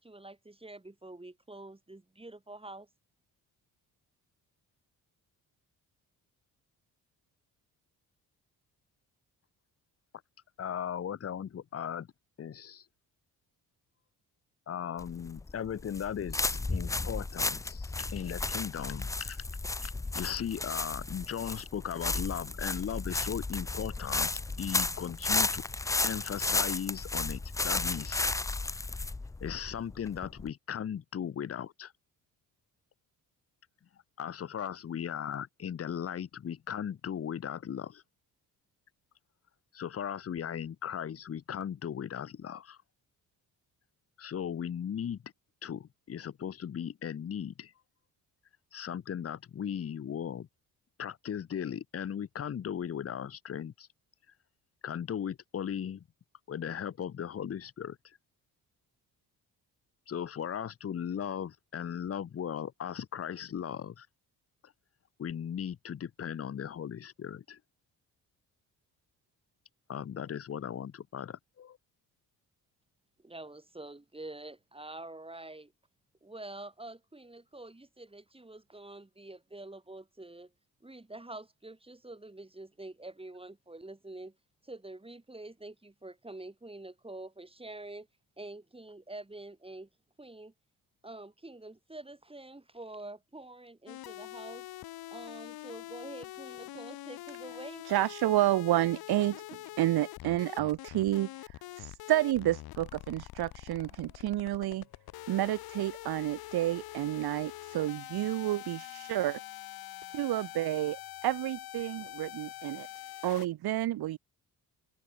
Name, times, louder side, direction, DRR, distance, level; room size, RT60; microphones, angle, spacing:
voice 1, 0.0-2.9 73.2-75.7 76.2-80.5 80.8-84.3 84.6-88.1 88.4-89.9 90.2-90.5 91.0-94.7 95.1-97.9, right 2 dB, 15° right, 6.3 m, -46 dB
voice 2, 10.6-12.1 12.4-12.8 14.7-19.4 19.8-24.3 24.6-25.6 26.0-28.3 29.4-31.9 34.2-38.0 39.7-42.8 44.2-45.3 45.6-47.7 48.7-50.5 51.0-53.9 54.8-56.0 56.5-58.0 60.1-64.1 65.2-67.6 69.9-71.8, left 8 dB, 35° left, 0.9 m, -37 dB
sound 1, 15.0-30.5, left 3 dB, 10° left, 0.3 m, -33 dB
sound 2, 93.9-113.5, left 16 dB, 65° left, 0.6 m, -45 dB
voice 3, 97.8-99.4 99.8-104.8 105.3-109.4 110.1-112.9 113.2-114.2, right 14 dB, 70° right, 1.1 m, -30 dB
open air
cardioid pair, 85°, 39 cm